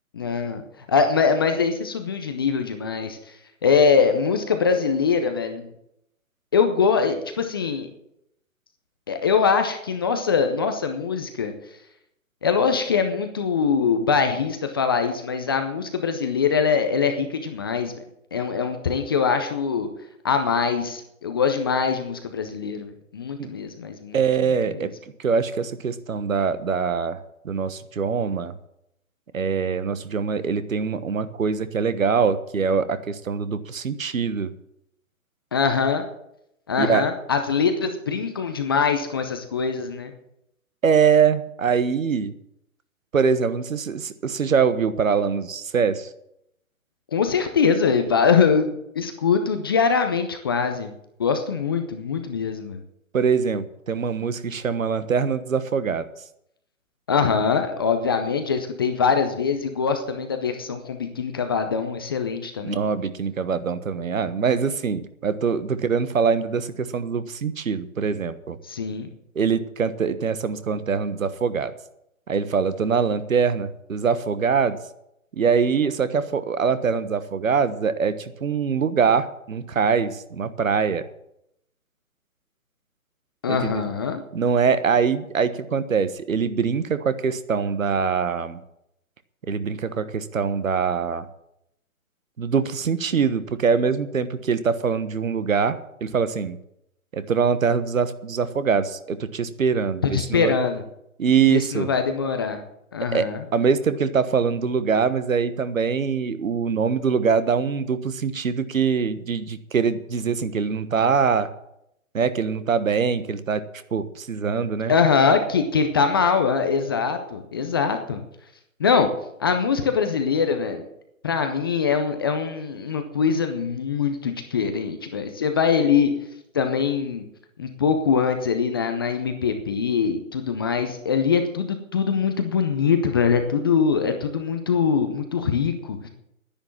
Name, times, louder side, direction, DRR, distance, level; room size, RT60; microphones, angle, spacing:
voice 1, 0.1-0.6 0.9-3.2 3.6-5.7 6.5-7.9 9.1-11.5 12.4-17.9 18.3-19.9 20.2-24.3 24.7-24.9 35.5-36.0 36.7-40.1 47.1-50.9 51.2-52.8 57.1-62.8 68.6-69.1 83.4-84.2 100.1-100.8 101.5-102.6 102.9-103.4 114.9-118.2 118.8-119.1 119.4-120.8 121.2-126.1 126.5-127.2 127.6-136.1, left 6 dB, 15° left, 7 dB, 0.5 m, -23 dB
voice 2, 24.1-24.9 25.2-27.2 27.4-28.5 29.3-34.5 36.8-37.0 40.8-42.3 43.1-46.1 53.1-56.1 62.6-68.6 69.3-71.7 72.3-74.8 75.4-81.0 83.5-83.8 84.3-88.6 89.5-91.3 92.4-96.6 97.1-100.5 101.2-101.9 103.1-111.5 112.1-113.6 113.9-114.9, right 6 dB, 70° right, 13 dB, 1.3 m, -23 dB
10.5 x 10.5 x 7.3 m, 0.80 s
figure-of-eight pair, 140°, 42 cm